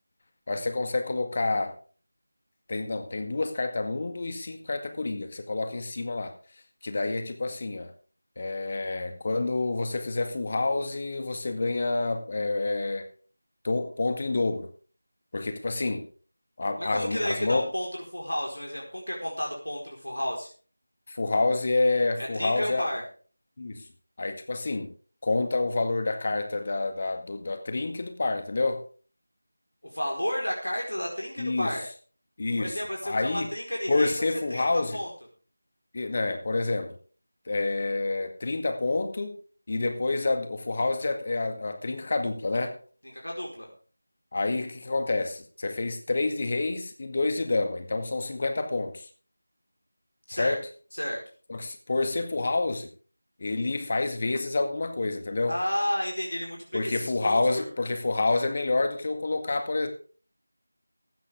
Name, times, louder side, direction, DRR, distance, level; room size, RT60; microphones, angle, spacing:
voice 1, 0.5-1.7 2.7-6.3 6.8-7.9 8.4-13.1 13.6-14.7 15.3-16.1 16.6-17.7 21.1-22.9 23.6-23.8 24.2-24.9 25.2-28.8 31.4-31.7 32.4-32.7 33.0-33.5 33.9-35.0 35.9-37.0 37.5-39.4 39.7-42.8 44.3-49.1 50.3-50.7 51.5-52.9 53.4-55.5 56.7-59.9, left 3 dB, 35° left, 6 dB, 2.0 m, -28 dB
voice 2, 16.8-17.9 18.1-20.5 22.2-23.0 29.8-31.9 32.6-35.1 43.0-43.7 50.3-50.6 50.9-51.2 55.5-57.7, equal, 80° left, -1 dB, 4.7 m, -32 dB
16.0 x 11.5 x 3.7 m, 0.40 s
figure-of-eight pair, 170°, 0 cm